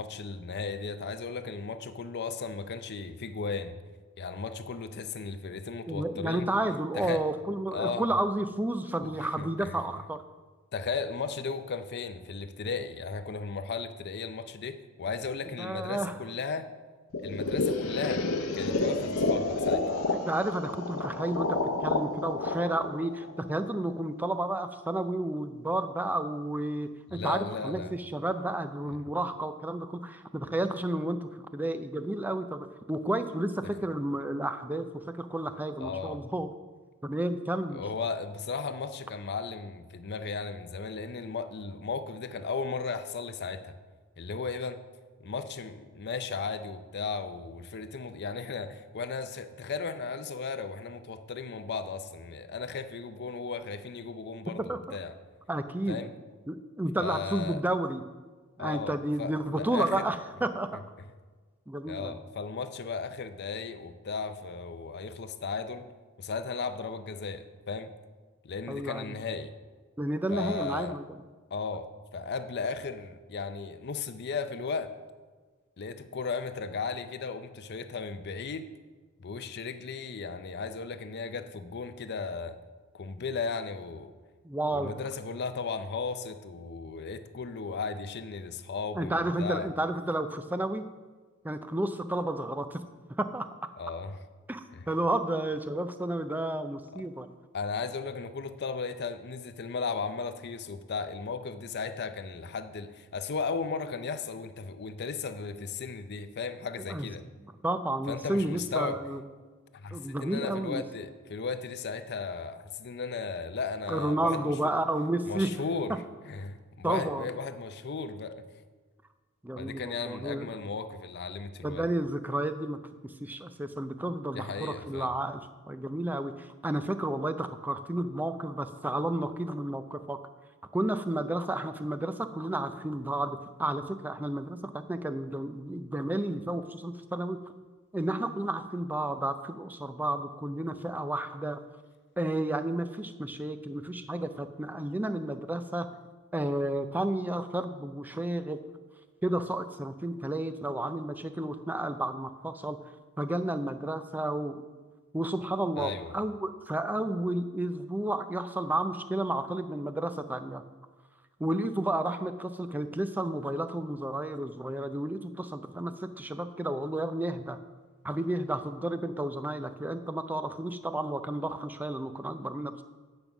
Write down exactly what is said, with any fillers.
ماتش النهائي ديت عايز اقول لك ان الماتش كله اصلا ما كانش فيه جوان. يعني الماتش كله تحس ان الفرقتين يعني متوترين. تعادل، تخيل. اه كل الكل اه عاوز يفوز فبيدافع اكتر. تخيل الماتش ده كان فين؟ في الابتدائي. يعني احنا كنا في المرحله الابتدائيه الماتش ده. وعايز اقول لك ان المدرسه ياه. كلها المدرسه كلها كانت واقفه تتفرج ساعتها. انت عارف انا كنت متخيل وانت بتتكلم كده وخارق، وتخيلت انكم طلبه بقى في ثانوي وكبار بقى، وانت لا عارف لا حماس لا. الشباب بقى والمراهقه والكلام ده كله. ما تخيلتش ان وانتم في ابتدائي. جميل قوي. طب وكويس ولسه فاكر الم- الاحداث وفاكر كل حاجه، ما شاء اه الله. تمام كمل. هو بصراحة الماتش كان معلم في دماغي يعني من زمان، لأن الم- الموقف ده كان أول مرة يحصل لي ساعتها. اللي هو إيه بقى؟ الماتش ماشي عادي وبتاع، والفرقتين مت... يعني إحنا وإحنا س- تخيلوا إحنا عيال صغيرة وإحنا متوترين من بعض أصلا. أنا خايف يجيب جون وهو خايفين يجيبوا جون برضه وبتاع. اكيد. فاهم؟ انت ف اللي هتفوز بالدوري. انت اه دي, ف... دي وفي البطوله بقى. الآخر جميل قوي. اه فالماتش بقى اخر دقايق وبتاع ف... وهيخلص تعادل. وساعتها هنلعب ضربات جزاء، فاهم؟ لان ده ايوه كان ايوه. النهائي. لان ده ف النهائي انا عارف ده. اه فقبل اخر يعني نص دقيقة في الوقت، لقيت الكرة قامت راجعة لي كده، وقمت شايطها من بعيد بوش رجلي. يعني عايز اقول لك ان هي جت في الجون كده قنبلة يعني و... واو. والمدرسة كلها طبعا هاصت، ولقيت كله قاعد يشني لاصحابي انت عارف انت انت وبتاع. عارف انت لو في ثانوي كانت نص طلبه زغرات. اه الوضع يا شباب ثانوي ده مصيبه. انا عايز اقول لك ان كل الطلبه لقيتها نزلت الملعب عماله تخيص وبتاع. الموقف دي ساعتها كان لحد ال... اصل هو اول مره كان يحصل وانت في... وانت لسه في في السن دي، فاهم حاجه زي كده. طبعا فانت مش السن لسه مستوعب. حسيت ان جميل انا في قوي. الوقت في الوقت دي ساعتها حسيت ان انا لا انا واحد رونالدو بقى مشهور. او ميسي. مشهور. واحد طبعا. واحد مشهور بقى. فدي جميل كان يعني من اجمل والله. المواقف اللي علمت في صدقني الواحد. الذكريات دي ما بتتنسيش اساسا، بتفضل دي محفوره حقيقه في فعلا. العقل. جميله قوي. انا فاكر والله انت فكرتني بموقف بس على النقيض من موقفك. كنا في المدرسه، احنا في المدرسه كلنا عارفين بعض. على فكره احنا المدرسه بتاعتنا كان جم- جمالي اللي فيها خصوصا في الثانوي ان احنا كلنا عارفين بعض، عارفين اسر بعض، كلنا فئه واحده. آه يعني ما فيش مشاكل، ما فيش حاجه. فاتنقل لنا من مدرسه آه تانية شاب وشاغب كده ساقط سنتين ثلاثة لو عامل مشاكل، واتنقل بعد ما اتفصل فجالنا المدرسة و... وسبحان الله ايوه أول في أول أسبوع يحصل معاه مشكلة مع طالب من مدرسة تانية، ولقيته بقى راح متصل. كانت لسه الموبايلات والزراير الصغيرة دي، ولقيته اتصل بخمس ست شباب كده وأقول له يا ابني اهدى حبيبي اهدى، هتتضرب أنت وزمايلك. أنت ما تعرفونيش طبعا، هو كان ضخم شوية لأنه كان أكبر مني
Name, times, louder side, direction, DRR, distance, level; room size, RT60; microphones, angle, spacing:
voice 1, 0.0-3.7 4.2-6.5 6.9-7.2 7.7-8.1 9.0-9.8 10.7-16.7 17.2-18.3 18.5-19.8 27.1-27.9 35.8-36.2 37.7-43.8 44.2-44.8 45.2-55.1 55.9-56.1 57.0-57.6 58.6-60.1 60.7-60.8 61.9-65.9 66.2-67.9 68.4-69.5 70.3-71.0 71.5-74.9 75.8-78.7 79.2-82.6 82.9-84.1 84.7-89.7 93.8-94.2 94.7-94.9 96.9-97.0 97.5-107.2 108.1-109.0 109.7-114.8 115.3-116.0 116.2-118.5 119.6-121.8 124.3-125.1 155.8-156.2, left 4 dB, 50° left, 11 dB, 0.5 m, -36 dB
voice 2, 5.9-10.2 15.6-16.1 20.3-36.5 37.0-37.8 54.7-54.8 55.5-56.0 56.5-58.0 58.6-60.8 61.7-62.1 68.7-69.1 70.0-71.0 84.4-84.9 88.9-90.8 91.4-92.8 93.2-93.7 94.5-94.6 94.9-97.3 106.9-107.1 107.6-109.2 109.9-110.8 113.9-115.5 116.8-117.3 119.4-120.5 121.6-125.4 125.7-130.2 130.7-137.4 137.9-141.6 142.2-145.9 146.3-148.6 149.2-152.8 153.2-154.6 155.1-160.6 161.4-167.6 168.0-172.8, right 1 dB, 10° right, 10 dB, 0.4 m, -31 dB
sound 1, 17.1-24.0, left 2 dB, 85° left, 0.8 m, -30 dB
9.0 x 5.3 x 6.0 m, 1.4 s
head